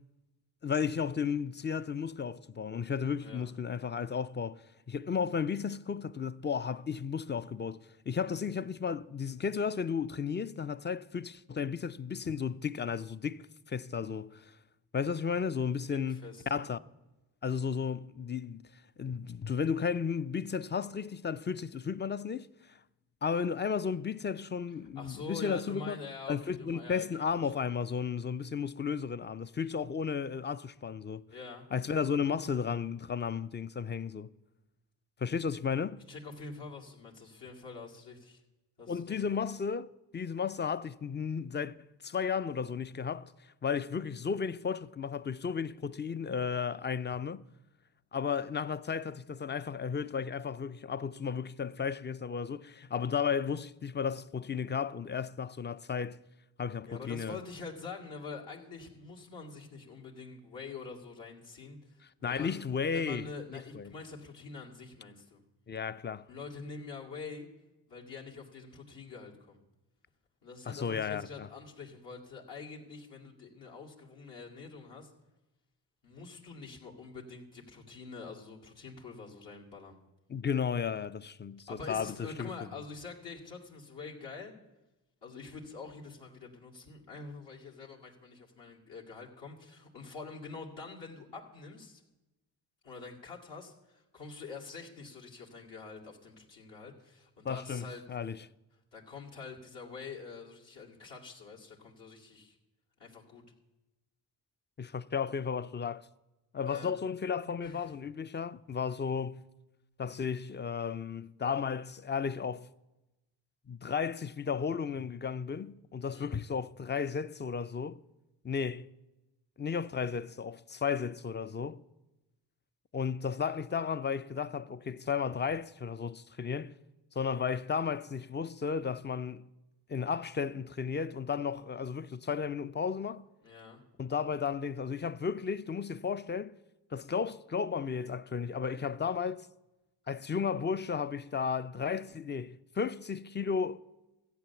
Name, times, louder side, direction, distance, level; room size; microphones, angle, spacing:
voice 1, 0.6-7.8 8.1-14.6 14.9-16.8 17.4-18.7 19.0-22.8 23.2-26.0 26.3-31.2 31.7-34.3 35.2-36.0 38.9-43.3 43.6-47.4 48.1-56.2 56.6-57.4 62.2-63.9 65.7-66.3 70.7-71.5 80.3-82.5 97.4-98.5 104.8-106.1 106.5-109.4 110.0-112.7 113.7-118.0 118.4-118.9 119.6-121.8 122.9-126.7 127.1-129.5 129.9-133.3 134.0-136.6 136.9-139.5 140.1-143.8, left 6 dB, 25° left, 0.5 m, -34 dB
voice 2, 3.2-3.5 15.9-16.7 25.0-27.3 31.3-31.7 36.1-38.4 38.8-39.2 56.9-62.6 62.9-65.4 66.3-67.5 67.9-69.6 70.4-75.1 76.0-80.0 81.7-84.6 85.2-92.0 92.8-98.0 98.9-102.6 103.0-103.4 106.7-106.9 107.4-107.9 116.1-116.4 133.4-133.8, left 4 dB, 65° left, 2.4 m, -46 dB
13.5 x 8.3 x 7.0 m
supercardioid pair, 45°, 46 cm